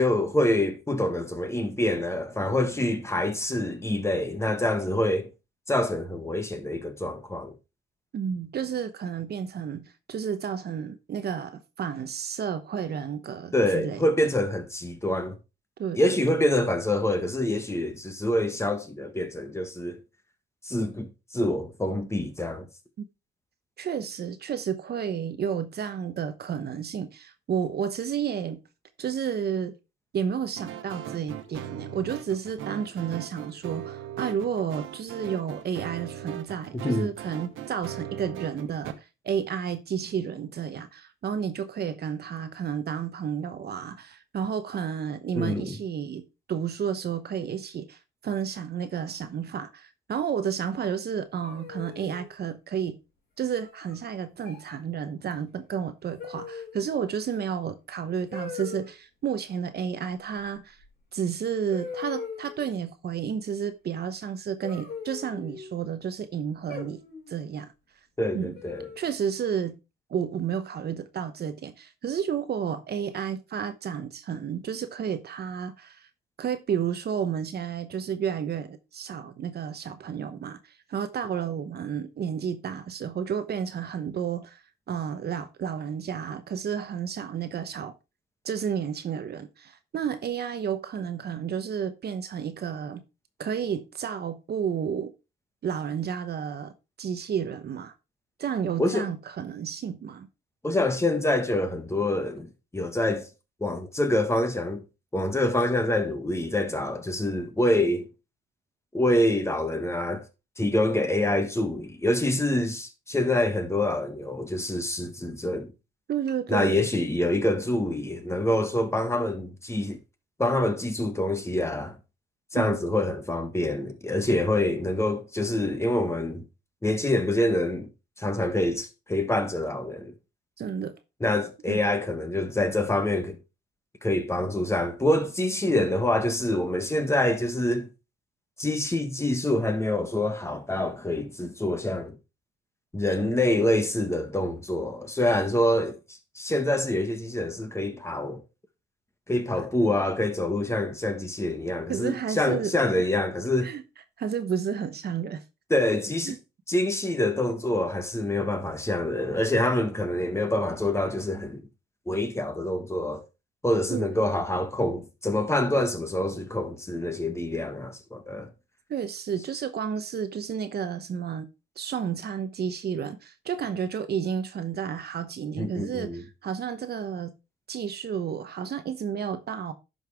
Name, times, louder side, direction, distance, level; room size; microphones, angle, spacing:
voice 1, 0.0-5.3 5.7-7.5 13.5-15.4 15.9-20.0 20.6-22.7 36.7-37.1 45.3-45.7 68.2-68.9 98.8-99.0 100.6-103.3 103.6-104.8 105.1-108.1 108.9-110.2 110.6-115.7 116.5-120.0 120.4-122.0 122.5-126.4 126.8-127.9 128.2-130.1 131.2-133.4 134.0-137.9 138.6-142.2 142.9-146.0 146.3-148.4 149.3-153.7 155.7-156.4 156.7-161.7 162.1-163.2 163.6-168.5 175.6-176.2, left 1 dB, 15° left, 1.5 m, -26 dB
voice 2, 8.1-14.0 15.8-16.4 23.0-23.1 23.8-28.6 29.0-29.7 30.1-53.0 53.4-60.8 61.1-67.0 67.3-67.7 68.3-68.6 69.0-69.8 70.1-76.1 76.4-87.9 88.4-93.0 93.4-95.1 95.6-96.7 97.0-97.9 98.4-100.3 116.1-116.9 122.5-122.8 130.6-130.9 131.7-131.8 135.7-135.9 143.2-143.4 149.5-149.6 151.9-153.1 153.6-153.8 154.2-155.4 156.3-156.4 163.9-164.2 168.9-171.5 171.8-177.3 177.7-179.7, right 8 dB, 55° right, 1.0 m, -31 dB
sound 1, 30.6-38.9, right 10 dB, 80° right, 1.0 m, -39 dB
sound 2, 51.4-52.3 53.6-53.9 54.4-54.8 56.2-56.8 58.3-58.9 60.8-60.9 61.7-62.7 64.6-65.7 66.7-67.3 68.5-69.1, left 5 dB, 55° left, 4.1 m, -39 dB
10.5 x 5.6 x 3.4 m
cardioid pair, 90°, 20 cm